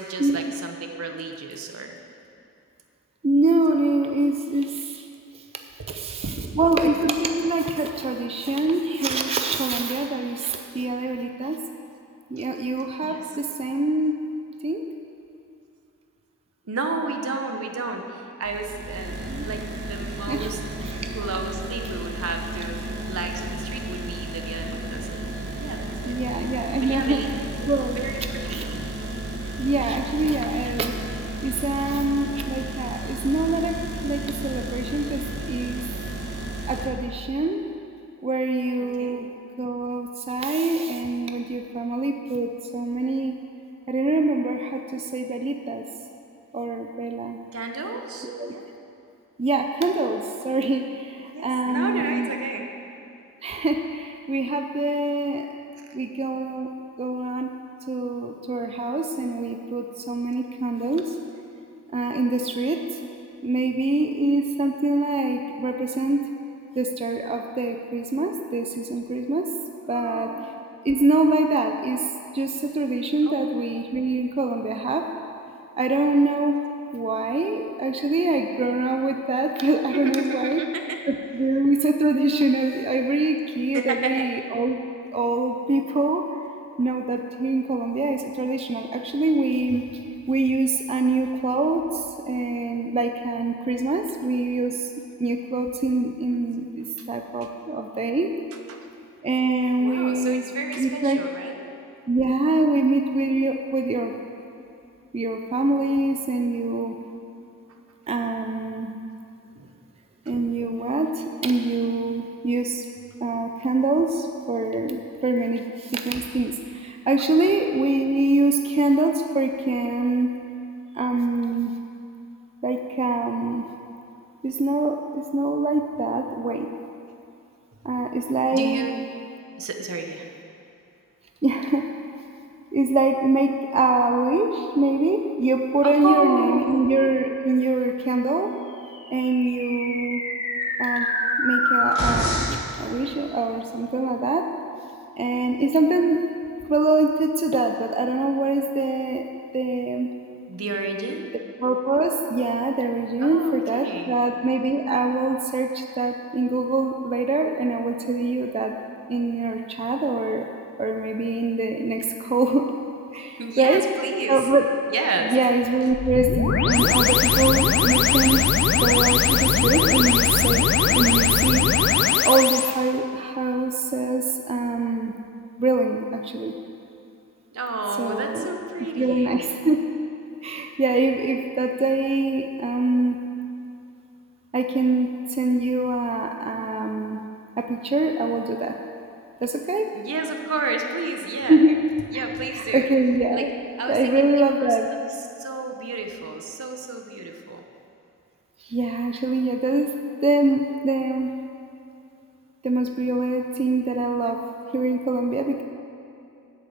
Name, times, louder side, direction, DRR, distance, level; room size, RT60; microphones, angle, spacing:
voice 1, 0.0-2.0 5.8-6.5 12.4-12.5 13.0-13.2 16.7-20.6 21.1-26.2 26.8-28.8 38.8-39.2 47.5-48.6 51.3-52.7 69.8-70.6 73.3-73.4 79.9-81.0 83.7-84.3 97.0-97.1 98.7-98.8 99.8-101.7 109.5-109.7 128.5-128.9 129.6-130.3 135.8-136.8 150.5-151.3 153.2-154.1 163.4-164.4 164.9-165.3 166.7-166.8 177.5-179.4 189.9-191.6 192.1-192.9 193.3-193.5 193.8-195.0 195.4-197.6, right 3 dB, 80° right, 5 dB, 0.9 m, -30 dB
voice 2, 3.2-5.1 5.9-6.2 6.6-11.6 12.3-14.2 14.6-14.8 19.3-19.5 20.3-20.5 20.8-21.1 26.0-27.2 27.7-28.0 28.5-28.7 29.6-30.9 31.4-33.8 34.0-35.2 35.5-35.8 36.7-37.6 38.2-39.3 39.6-43.4 43.9-45.8 46.5-47.4 48.2-48.5 49.4-52.3 53.4-55.5 55.9-56.7 57.0-57.5 57.9-61.1 61.9-62.8 63.4-66.3 66.8-69.5 69.9-70.3 70.8-72.1 72.3-75.1 75.8-76.6 76.9-80.6 81.1-84.8 85.1-86.2 86.8-89.8 90.3-94.9 95.2-98.3 99.2-100.4 100.8-101.2 102.1-104.1 105.1-107.0 108.1-108.9 110.3-112.8 113.2-120.3 120.9-121.7 122.6-123.7 124.4-126.7 127.8-128.9 131.4-131.9 132.7-138.5 139.1-140.2 140.8-141.1 141.4-144.5 145.2-146.2 146.7-149.2 149.5-150.1 151.6-158.7 159.1-160.5 160.8-162.7 163.1-163.8 164.3-164.7 165.2-168.4 168.8-171.6 172.2-175.1 175.6-176.5 178.0-178.5 179.0-179.8 180.4-183.2 184.5-187.2 187.6-188.7 189.4-189.9 191.5-191.8 192.1-192.2 192.5-193.5 193.9-194.9 198.6-199.9 200.2-201.3 202.6-204.4 204.7-205.6, right 2 dB, 30° right, 5 dB, 0.5 m, -24 dB
sound 1, 18.4-36.9, right 1 dB, 55° right, 1.1 m, -33 dB
sound 2, 139.0-142.7, equal, 25° left, 1.9 m, -24 dB
sound 3, 165.9-172.7, left 8 dB, 50° left, 0.4 m, -19 dB
8.1 x 6.7 x 8.3 m, 2.6 s
head